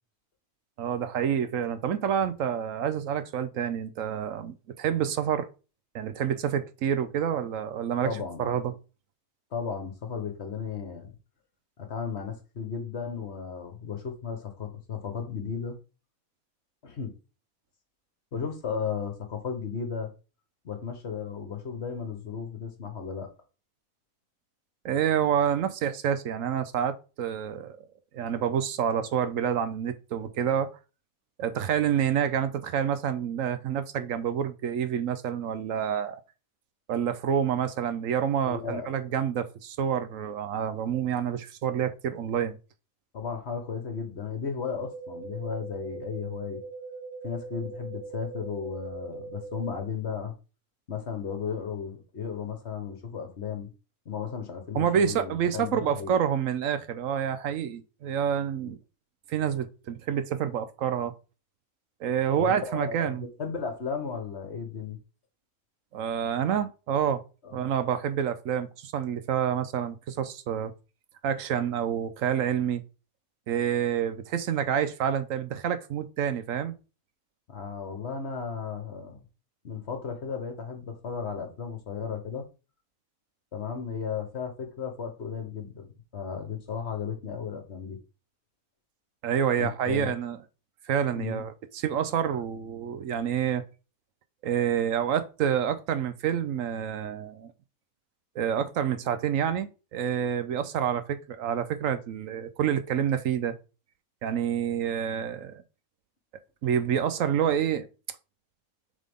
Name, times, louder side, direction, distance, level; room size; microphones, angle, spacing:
voice 1, 0.8-5.5 5.9-8.1 8.4-8.7 24.8-27.8 28.1-30.7 31.4-36.2 36.9-42.6 54.7-58.8 59.3-61.1 62.0-63.2 65.9-67.2 67.5-70.7 71.2-72.8 73.5-76.7 89.2-90.4 90.8-93.6 94.4-97.5 98.4-103.5 104.2-105.6 106.6-107.9, right 8 dB, 70° right, 1.0 m, -28 dB
voice 2, 8.0-8.5 9.5-11.1 11.8-15.8 16.8-17.1 18.3-20.1 20.6-23.3 38.4-39.2 43.1-46.6 47.2-50.3 50.9-53.7 54.0-56.2 58.6-58.7 62.4-65.0 67.4-67.7 77.5-79.2 79.6-82.5 83.5-85.9 86.1-88.0 89.6-90.1 91.1-91.4, left 6 dB, 50° left, 1.3 m, -35 dB
sound 1, 44.7-49.7, right 4 dB, 15° right, 2.7 m, -41 dB
7.3 x 3.8 x 3.6 m
omnidirectional pair, 1.5 m